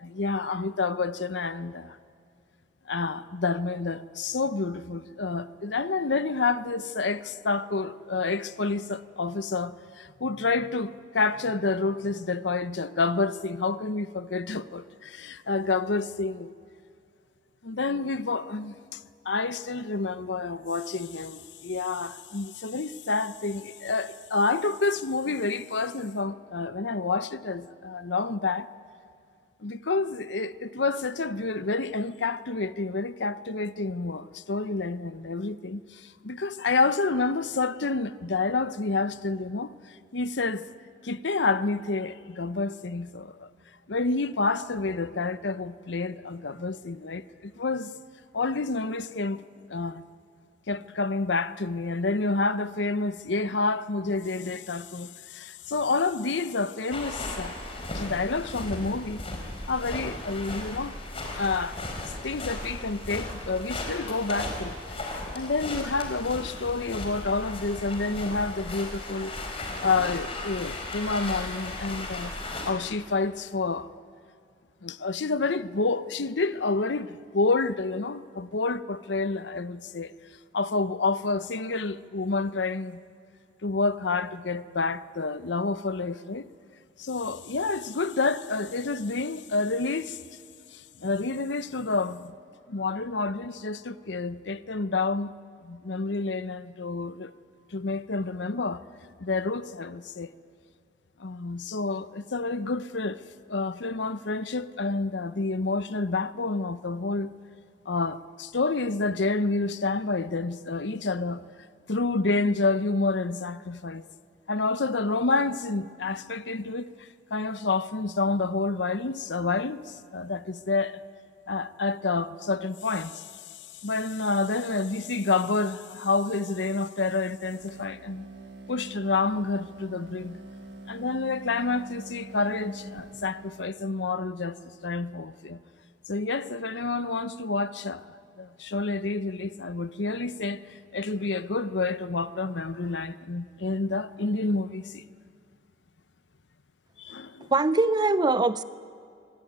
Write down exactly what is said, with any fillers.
Yeah, Amitabh Bachchan and uh, uh, Dharmender, so beautiful. Uh, and then, then you have this ex Thakur, uh, ex police officer who tried to capture the ruthless dacoit Gabbar Singh. How can we forget about uh, Gabbar Singh? And then we, wa- I still remember watching him. Yeah, it's a very sad thing. Uh, I took this movie very personal from uh, when I watched it as uh, long back because it, it was such a beau- very uncaptivating, very captivating uh, storyline and everything. Because I also remember certain dialogues we have still. You know, he says, "Kitne aadmi the Gabbar Singh." So when he passed away, the character who played uh, Gabbar Singh, right? It was all these memories came. Uh, kept coming back to me. And then you have the famous "Ye haath mujhe de de Thakur." So all of these are famous uh, dialogues from the movie are very, uh, you know, uh, things that we can take, uh, we still go back to. And then you have the whole story about all of this, and then you have the beautiful uh, uh, Hema Malini and uh, how she fights for uh, she's a very bold. She did a very bold, you know, a bold portrayal. I would say of a of a single woman trying to work hard to get back the love of her life, right? So yeah, it's good that uh, it is being uh, released, uh, re-released to the modern audience just to uh, take them down memory lane and to to make them remember their roots. I would say. Uh, so it's a very good fil- uh, film on friendship and uh, the emotional backbone of the whole uh, story is that Jay and Veer stand by them, uh, each other through danger, humor, and sacrifice. And also the romance in, aspect into it kind of softens down the whole violence, uh, violence uh, that is there uh, at uh, certain points. When uh, then uh, we see Gabbar, how his reign of terror intensified and pushed Ramgarh to the brink. And then in the climax, you see courage, uh, sacrifice, and moral justice triumph over fear. So, yes, if anyone wants to watch uh, the Sholay re release, I would really say it'll be a good way to walk down memory lane in, in the Indian movie scene. One thing I've uh, observed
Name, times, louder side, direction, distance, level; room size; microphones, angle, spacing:
voice 1, 0.0-2.0 2.9-16.5 17.6-19.0 19.2-28.7 29.6-39.7 40.1-40.6 41.0-43.5 43.9-47.9 48.3-49.4 49.7-50.0 50.7-57.6 57.9-59.2 59.7-61.0 61.3-61.8 62.2-64.8 65.3-69.3 69.8-72.3 72.6-73.9 74.8-80.1 80.5-83.0 83.6-86.5 87.0-90.2 90.7-92.3 92.7-95.3 95.6-97.3 97.7-98.8 99.2-100.3 101.2-103.2 103.5-107.3 107.9-111.4 111.9-114.1 114.5-121.0 121.5-123.3 123.5-128.3 128.7-130.4 130.9-134.6 134.8-135.6 136.1-140.6 140.9-145.0 147.0-147.5, left 3 dB, 75° left, 0.8 m, -29 dB
sound 1, 56.9-72.7, left 2 dB, 30° left, 4.5 m, -36 dB
sound 2, 127.5-133.7, right 2 dB, 70° right, 1.6 m, -45 dB
voice 2, 147.4-148.6, right 3 dB, 25° right, 0.6 m, -22 dB
25.0 x 23.5 x 9.4 m
head